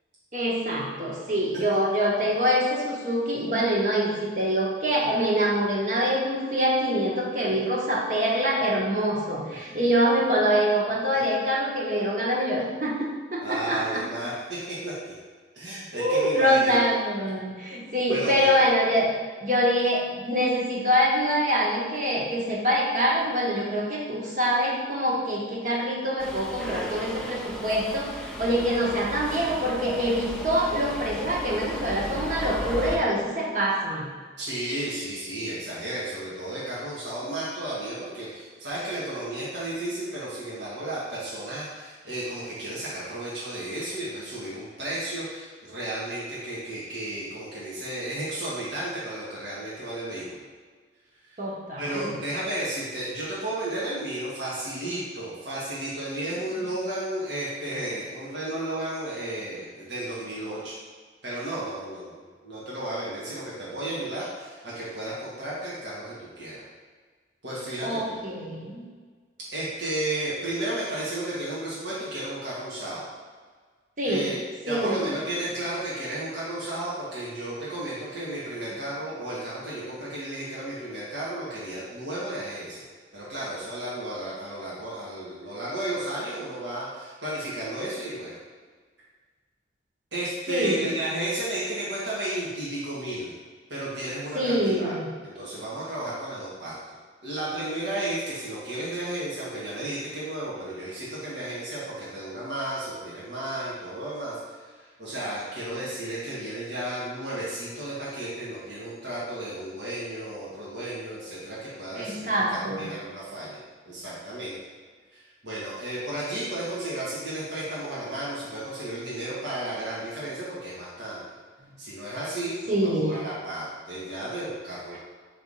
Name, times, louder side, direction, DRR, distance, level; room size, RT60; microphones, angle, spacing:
voice 1, 0.3-14.0 15.9-19.1 19.4-34.1 51.4-52.1 67.8-68.8 74.0-74.3 74.7-75.0 90.5-90.8 94.3-95.1 112.0-112.8 122.7-123.2, equal, 45° right, -4 dB, 1.2 m, -25 dB
voice 2, 13.4-15.1 15.5-16.8 18.1-18.6 34.4-50.4 51.3-51.4 51.8-60.8 61.2-66.6 67.4-68.2 69.5-73.1 74.0-74.4 74.7-82.8 83.1-88.4 90.1-93.3 93.7-95.0 95.2-96.8 97.2-113.6 113.8-114.5 115.1-121.2 121.8-125.0, right 1 dB, 80° right, -8 dB, 1.5 m, -33 dB
Subway metro underground, 26.2-33.0, equal, 5° left, 0.5 m, -35 dB
4.8 x 3.5 x 5.5 m, 1.5 s
head